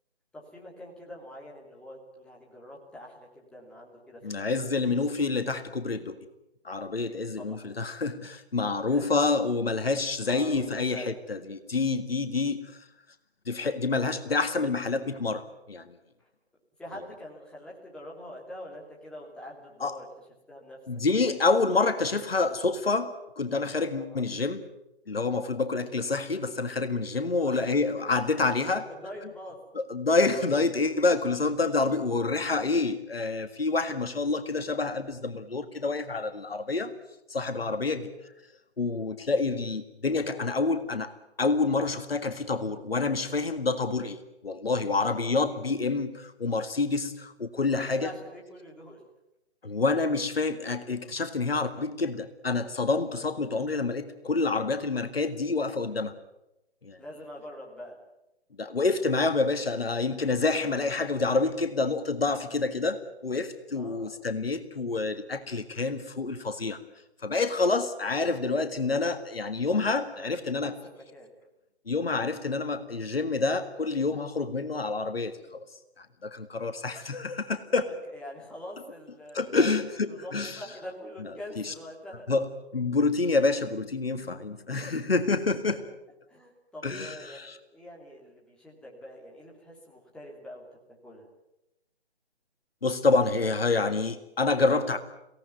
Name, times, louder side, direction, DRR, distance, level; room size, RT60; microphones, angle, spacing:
voice 1, 0.3-4.6 7.4-7.6 8.8-9.3 10.2-11.1 16.2-16.3 16.8-20.1 20.5-20.8 24.0-24.3 27.4-27.7 28.7-29.8 37.9-38.2 47.7-49.0 57.0-58.0 63.7-64.1 70.2-71.3 78.1-79.8 80.1-82.3 85.6-85.8 86.3-90.7 91.0-91.3, left 1 dB, 5° left, -4 dB, 2.9 m, -44 dB
voice 2, 4.2-6.2 6.6-12.7 13.5-16.0 19.8-20.0 20.9-24.6 25.1-28.9 29.8-36.9 37.3-38.1 38.8-41.1 41.4-44.2 44.4-48.1 49.6-56.1 56.8-57.0 58.6-66.8 67.2-70.7 71.9-75.7 76.0-77.9 79.3-80.6 81.6-81.7 82.3-82.5 82.7-85.8 86.8-87.6 92.8-95.0, left 3 dB, 65° left, 8 dB, 1.9 m, -27 dB
24.0 x 17.5 x 9.5 m, 0.90 s
figure-of-eight pair, 145°, 32 cm